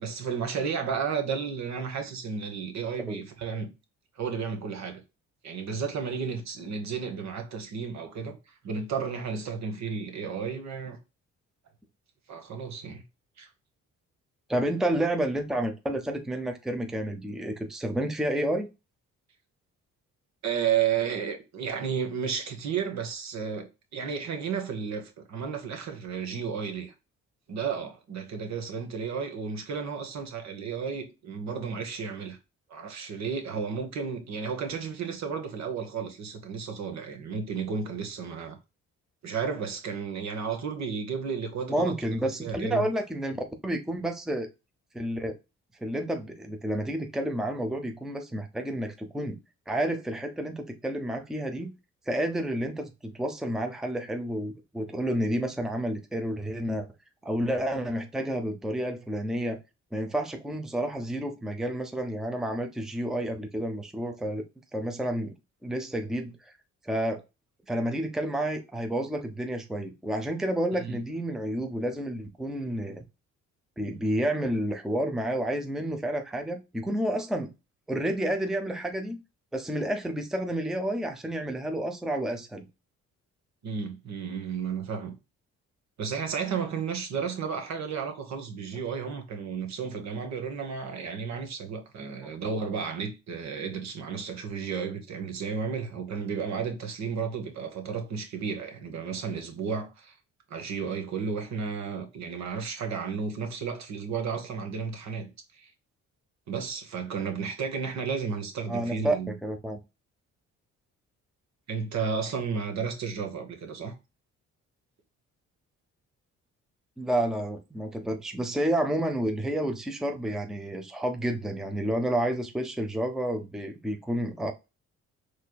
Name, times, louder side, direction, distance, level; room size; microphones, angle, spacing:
voice 1, 0.0-3.7 4.2-5.0 5.4-8.4 8.6-11.0 12.3-13.0 13.4-13.5 20.4-26.9 27.5-32.4 32.7-38.6 39.2-41.9 42.4-42.9 70.8-71.0 83.6-85.2 86.0-100.1 100.5-105.3 105.5-105.7 106.5-109.3 111.7-113.9, right 6 dB, 65° right, 1.2 m, -33 dB
voice 2, 14.5-18.7 41.7-43.4 43.6-44.5 44.9-45.3 45.8-49.3 49.7-51.7 52.1-56.9 57.2-59.6 59.9-64.4 64.7-65.3 65.6-66.3 66.8-67.2 67.7-73.0 73.8-77.5 77.9-79.2 79.5-82.7 92.2-92.4 108.7-109.8 117.0-124.5, right 1 dB, ahead, 0.6 m, -30 dB
4.3 x 3.3 x 2.2 m
cardioid pair, 90°, 30 cm